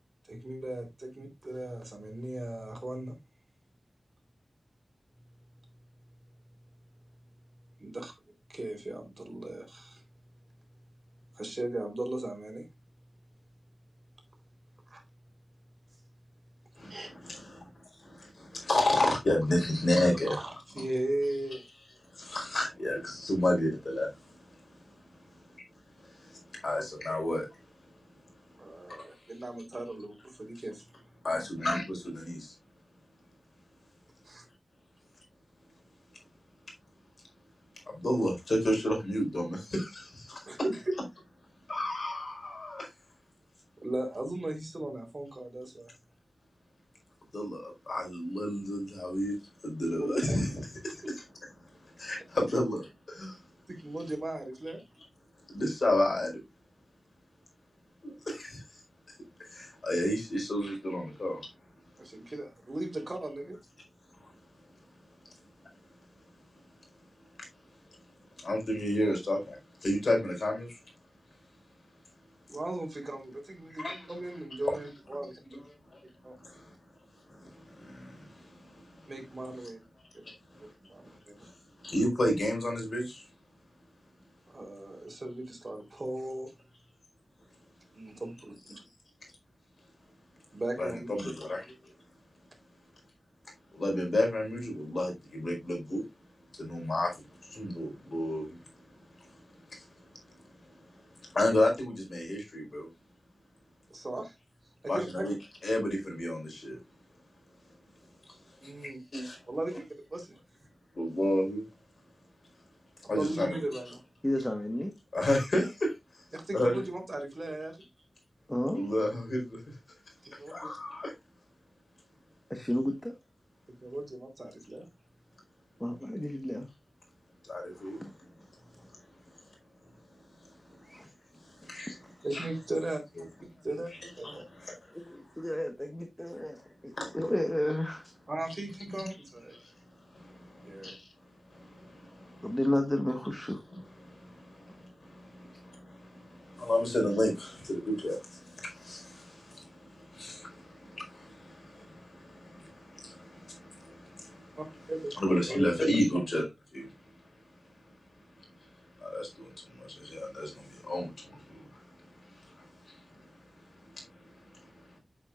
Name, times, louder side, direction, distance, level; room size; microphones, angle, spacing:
voice 1, 0.3-3.1 7.8-8.2 8.5-10.0 11.3-12.7 14.9-15.0 16.8-17.1 20.2-21.6 26.7-26.8 28.6-30.8 31.3-31.5 34.2-34.5 40.5-40.8 43.8-45.9 50.0-50.1 51.0-51.1 53.7-54.8 62.0-63.6 72.5-73.8 74.1-75.6 76.2-76.4 79.1-79.8 80.9-81.5 84.5-86.5 87.9-88.5 90.5-91.1 103.9-104.4 104.8-105.2 108.6-109.0 109.5-110.3 113.0-114.0 116.3-117.8 120.2-120.7 123.8-124.9 132.2-133.0 133.6-133.9 134.2-134.5 138.3-139.6 140.6-141.0 154.6-155.0 155.5-155.7, right 1 dB, 45° right, 4.0 m, -37 dB
voice 2, 18.6-20.3 22.3-24.1 26.6-27.4 31.2-32.4 38.0-40.0 41.7-42.9 47.3-47.6 47.9-49.4 49.6-50.6 52.0-52.8 53.2-53.3 55.5-56.3 58.0-58.1 58.4-58.5 59.8-61.4 68.4-69.5 69.8-70.7 73.8-74.0 75.5-75.6 81.8-83.0 90.8-91.6 93.8-96.0 96.6-97.1 97.6-98.4 101.3-102.9 104.9-105.3 105.6-106.8 109.1-109.4 111.0-111.6 113.1-113.6 115.1-115.9 116.5-116.8 118.7-119.4 120.5-121.1 127.5-128.0 131.7-131.9 132.3-132.5 137.0-137.1 139.0-139.1 140.8-140.9 146.6-148.2 148.9-149.0 150.2-150.3 155.2-156.4 156.7-156.8 159.1-159.3 160.1-160.5 160.9-161.0, left 1 dB, 65° left, 4.7 m, -29 dB
voice 3, 114.2-114.9 118.5-118.8 122.5-123.1 125.8-126.7 127.8-128.1 130.8-131.1 134.9-136.6 136.8-138.1 142.4-143.6, left 1 dB, 10° left, 1.4 m, -32 dB
8.5 x 8.2 x 2.5 m
wide cardioid pair, 75°, 0 cm